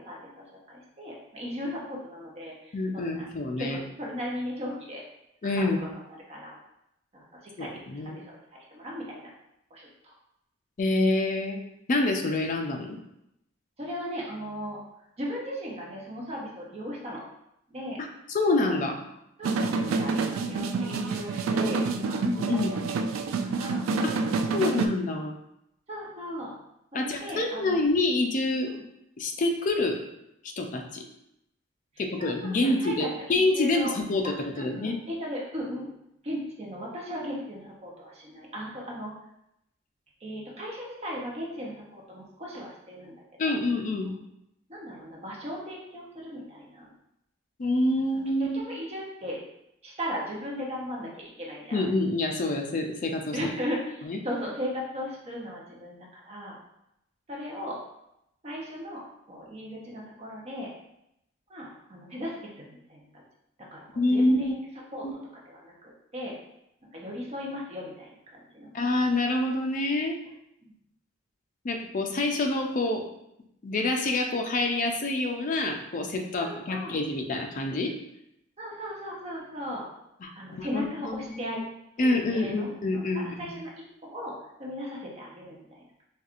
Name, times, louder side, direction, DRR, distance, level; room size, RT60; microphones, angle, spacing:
voice 1, 0.0-3.3 3.6-5.0 5.5-6.5 7.1-9.3 9.7-10.1 13.8-14.8 15.2-17.2 17.7-18.0 19.4-22.2 22.5-23.1 23.4-24.4 25.9-26.6 26.9-27.8 28.7-28.8 31.9-33.9 34.5-35.9 36.2-39.1 40.2-43.2 43.4-43.7 44.7-46.9 48.0-48.1 48.4-49.4 49.8-51.1 51.4-51.9 52.9-53.0 53.3-56.6 57.3-57.8 58.4-59.0 59.3-60.7 61.5-63.2 63.7-64.6 64.9-65.0 65.5-66.3 66.9-68.7 70.6-70.7 76.4-77.0 78.6-79.9 80.3-81.6 82.0-83.7 84.0-84.3 84.6-86.0, equal, 35° right, -3 dB, 0.7 m, -37 dB
voice 2, 2.7-3.8 5.4-5.8 7.6-8.2 10.8-11.6 11.9-13.0 18.3-19.0 22.2-22.7 24.0-24.1 24.5-25.3 26.9-28.7 29.2-30.0 30.6-31.0 32.0-35.0 43.4-44.1 47.6-48.6 51.7-53.3 54.1-54.2 64.0-64.5 65.0-65.1 68.7-70.2 71.6-73.0 73.6-77.9 80.2-81.6 82.0-83.5, left 2 dB, 40° left, 3 dB, 0.4 m, -27 dB
sound 1, 19.4-24.9, right 4 dB, 85° right, 0.3 m, -28 dB
4.3 x 2.4 x 2.5 m, 0.82 s
head